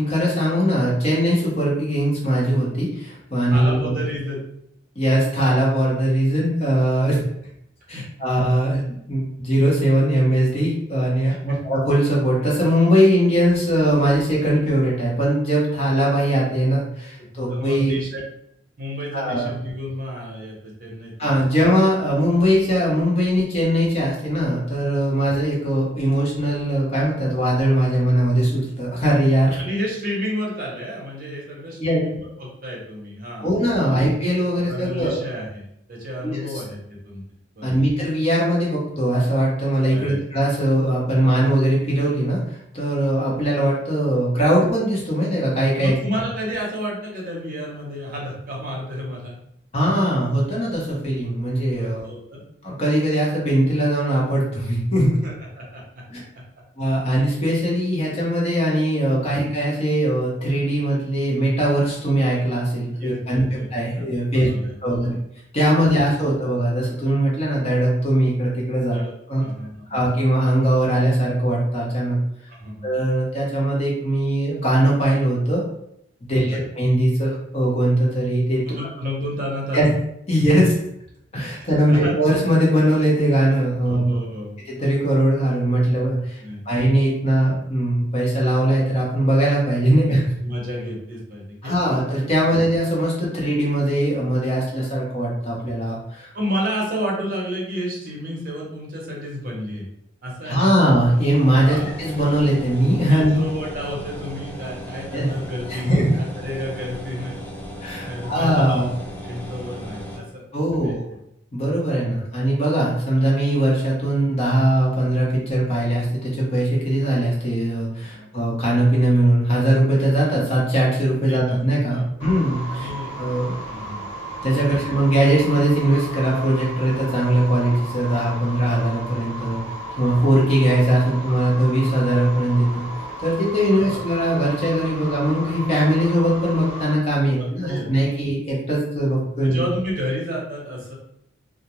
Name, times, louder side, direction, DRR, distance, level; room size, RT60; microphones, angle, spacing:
voice 1, 0.0-3.9 5.0-7.2 7.9-18.0 19.1-19.5 21.2-29.6 31.8-32.0 33.4-35.2 36.2-36.4 37.6-45.9 49.7-52.0 52.6-55.1 56.1-56.2 56.8-64.5 64.8-65.1 65.5-69.0 69.3-69.4 69.9-72.2 72.8-75.6 76.2-78.9 79.7-79.9 80.3-80.7 81.3-84.2 84.7-90.2 91.6-96.3 100.4-103.4 105.1-105.2 105.7-106.1 107.8-108.9 110.5-111.1 111.5-122.9 123.2-123.5 124.4-129.6 130.0-132.9 133.2-139.6, right 1 dB, 35° left, -4 dB, 0.7 m, -20 dB
voice 2, 3.5-4.4 7.9-8.0 11.5-11.6 17.2-18.2 18.8-21.1 29.6-34.0 34.5-36.8 37.0-37.2 37.5-37.8 39.9-40.2 45.8-49.4 51.8-52.4 55.2-56.0 59.3-59.5 63.0-63.7 63.9-64.0 64.3-65.1 68.9-69.1 69.4-70.0 72.5-72.9 76.3-76.6 78.7-79.9 80.4-80.7 81.9-82.1 83.8-84.6 86.4-86.6 90.1-90.2 90.4-91.7 96.3-99.8 100.2-100.9 101.7-101.9 103.1-107.4 108.0-110.4 110.8-111.0 118.1-118.3 121.3-121.6 121.9-122.3 122.7-123.1 123.7-124.1 124.7-125.0 133.8-134.0 137.4-137.9 139.4-141.0, equal, 45° right, -3 dB, 0.7 m, -31 dB
sound 1, 101.1-110.2, equal, 10° left, 0.3 m, -36 dB
sound 2, 122.2-136.9, right 1 dB, 65° left, 0.9 m, -34 dB
2.4 x 2.1 x 2.9 m, 0.76 s
head